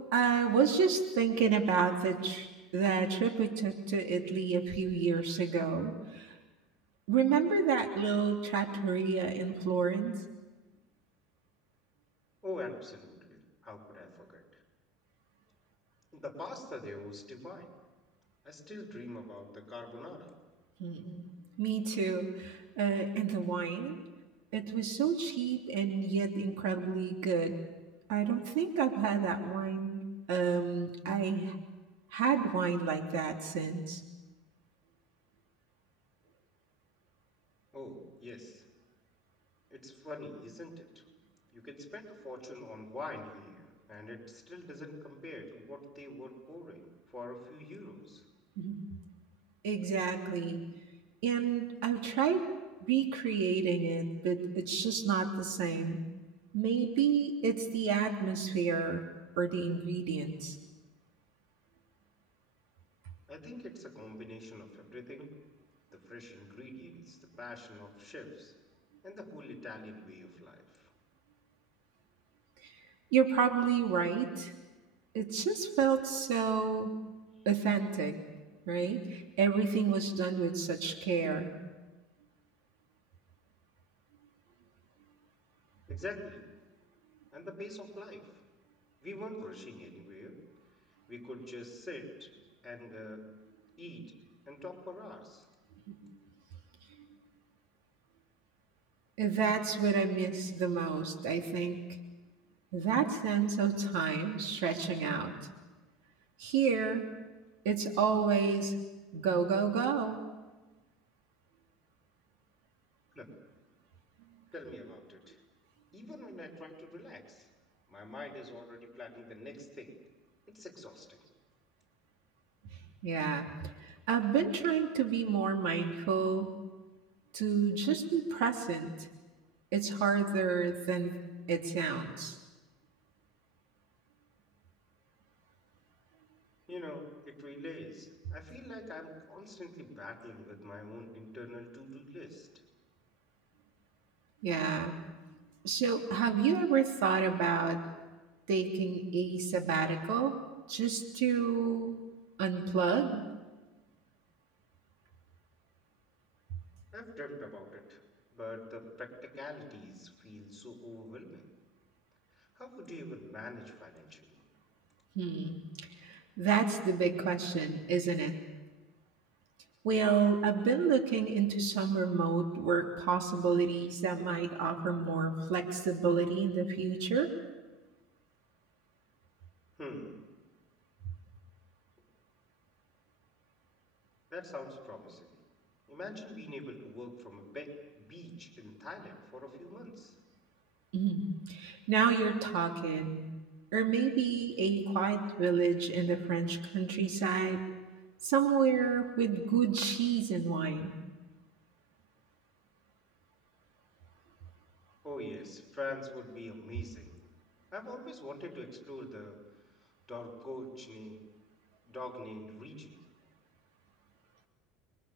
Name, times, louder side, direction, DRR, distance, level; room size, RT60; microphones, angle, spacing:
voice 1, 0.1-2.5 2.7-6.3 7.1-10.1 20.8-21.2 21.6-24.0 24.5-27.6 28.1-31.5 32.1-34.0 48.6-48.8 49.6-50.6 51.2-52.4 52.9-56.0 56.5-59.0 59.4-60.6 73.1-74.5 75.1-76.9 77.4-78.2 78.7-81.5 95.9-96.0 99.2-101.8 102.7-105.3 106.4-107.0 107.6-108.7 109.1-110.2 123.0-123.5 123.8-126.5 127.3-128.9 129.7-131.1 131.5-132.4 144.4-145.0 145.6-147.8 148.5-150.3 150.7-152.0 152.4-153.3 165.1-168.3 169.8-177.3 190.9-193.3 193.7-197.6 198.2-200.9, right 6 dB, 80° right, 4 dB, 3.2 m, -30 dB
voice 2, 12.4-14.6 16.1-17.7 18.4-20.4 37.7-38.6 39.7-41.0 41.5-48.2 63.3-65.4 65.9-68.5 69.0-70.9 85.9-86.5 87.3-88.3 89.0-90.4 91.1-92.3 92.6-93.4 93.8-94.1 94.5-95.5 113.1-113.3 114.5-115.4 115.9-117.5 117.9-120.0 120.5-121.2 136.7-142.5 156.9-158.0 158.3-161.5 162.3-164.4 179.8-180.3 184.3-185.4 185.9-190.2 205.0-207.1 207.7-209.4 209.8-211.2 211.9-213.0, left 1 dB, ahead, -2 dB, 6.2 m, -46 dB
30.0 x 24.0 x 7.3 m, 1.2 s
cardioid pair, 145°, 0 cm